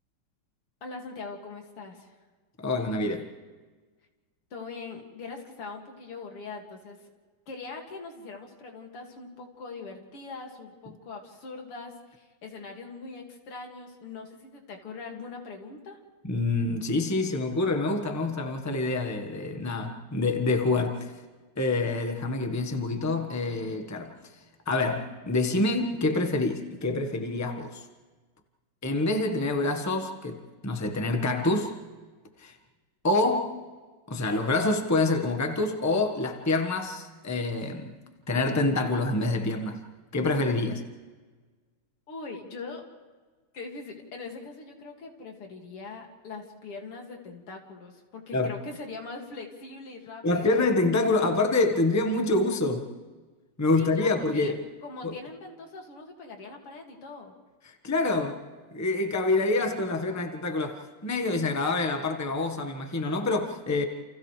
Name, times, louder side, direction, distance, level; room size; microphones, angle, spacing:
voice 1, 0.8-2.1 4.5-7.0 7.5-16.0 42.1-42.8 43.5-50.6 53.7-54.5 54.8-57.3, left 3 dB, 90° left, 3.3 m, -41 dB
voice 2, 2.6-3.3 16.2-21.1 21.6-24.2 24.7-27.8 28.8-31.7 32.4-32.5 33.0-33.6 34.1-37.9 38.3-39.8 40.1-40.8 48.3-48.5 50.2-52.9 53.6-54.6 55.0-55.2 57.7-58.4 58.7-63.8, left 2 dB, 10° left, 1.1 m, -26 dB
29.5 x 28.5 x 3.3 m
omnidirectional pair, 2.4 m